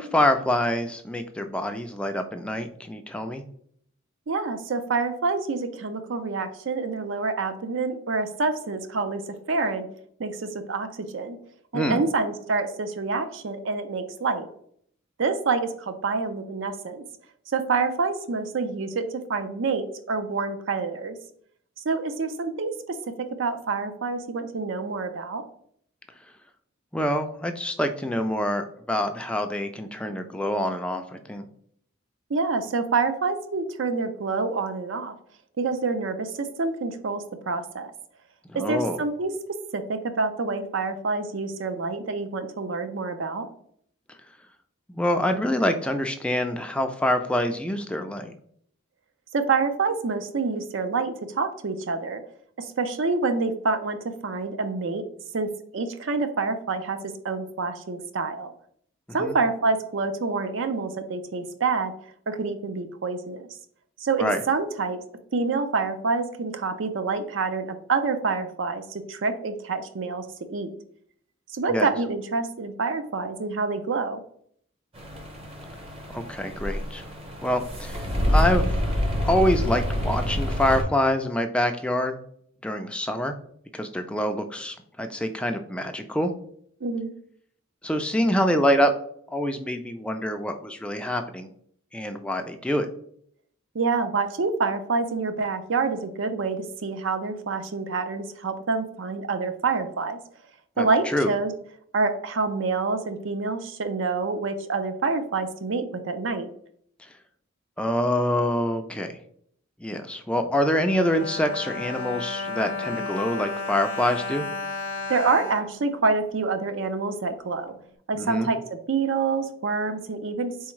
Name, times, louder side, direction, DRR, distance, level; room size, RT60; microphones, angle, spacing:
voice 1, 0.0-3.4 11.7-12.0 26.9-31.5 38.5-39.0 44.9-48.3 59.2-59.3 64.2-64.4 71.7-71.9 76.1-77.1 77.4-78.7 79.2-82.2 82.6-83.4 83.7-86.3 87.8-88.9 89.3-91.5 91.9-92.9 100.8-100.9 101.1-101.3 107.0-107.1 107.8-109.2 109.8-114.5 118.1-118.5, left 1 dB, 5° left, 6 dB, 0.3 m, -26 dB
voice 2, 4.3-9.2 9.5-9.9 10.2-10.9 11.1-11.4 11.7-14.5 15.2-17.0 17.5-21.2 21.8-23.0 23.4-25.4 32.3-35.1 35.6-37.9 38.5-39.3 39.7-43.5 49.3-52.2 52.6-55.1 55.3-58.5 59.1-61.9 62.3-63.4 64.0-65.0 65.3-70.7 71.5-74.2 86.8-87.1 93.7-100.2 100.8-101.5 101.9-106.5 115.1-117.7 118.1-120.7, right 4 dB, 65° right, 9 dB, 0.5 m, -27 dB
sound 1, 75.0-80.8, equal, 30° right, 0.7 m, -27 dB
Bowed string instrument, 110.4-116.6 117.3-117.4 117.7-117.8, left 3 dB, 85° left, 0.7 m, -34 dB
4.2 x 3.5 x 3.1 m, 0.64 s
head